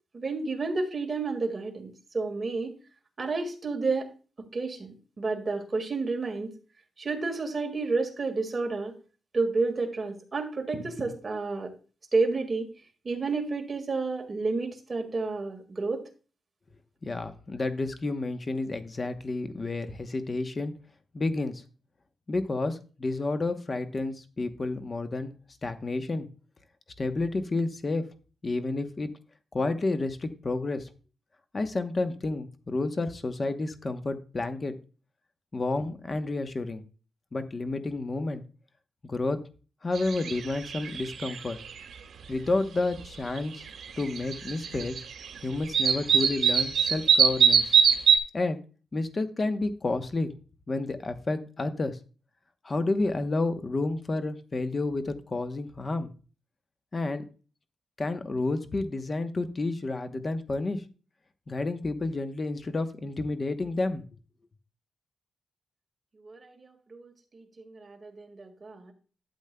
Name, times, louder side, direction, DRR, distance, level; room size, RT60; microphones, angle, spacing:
voice 1, 0.1-2.8 3.2-4.1 4.4-6.5 7.0-9.0 9.3-11.7 12.1-12.7 13.0-16.0 66.2-68.9, right 3 dB, 35° right, 3 dB, 1.9 m, -31 dB
voice 2, 17.0-20.7 21.1-21.6 22.3-25.3 25.6-26.3 27.0-28.0 28.4-29.1 29.5-30.9 31.5-34.8 35.5-36.8 37.3-38.4 39.0-39.4 39.8-41.6 42.3-43.7 44.0-45.0 45.4-47.7 48.3-48.6 48.9-50.3 50.7-52.0 52.6-56.1 56.9-57.2 58.0-60.8 61.5-64.0, left 2 dB, 30° left, 8 dB, 1.0 m, -30 dB
sound 1, 40.0-40.4 40.7-41.8 43.4-43.5 44.0-45.0 45.2-45.3 45.7-48.2, right 7 dB, 75° right, 1.3 m, -21 dB
12.0 x 8.1 x 2.3 m, 0.36 s
cardioid pair, 110°, 0 cm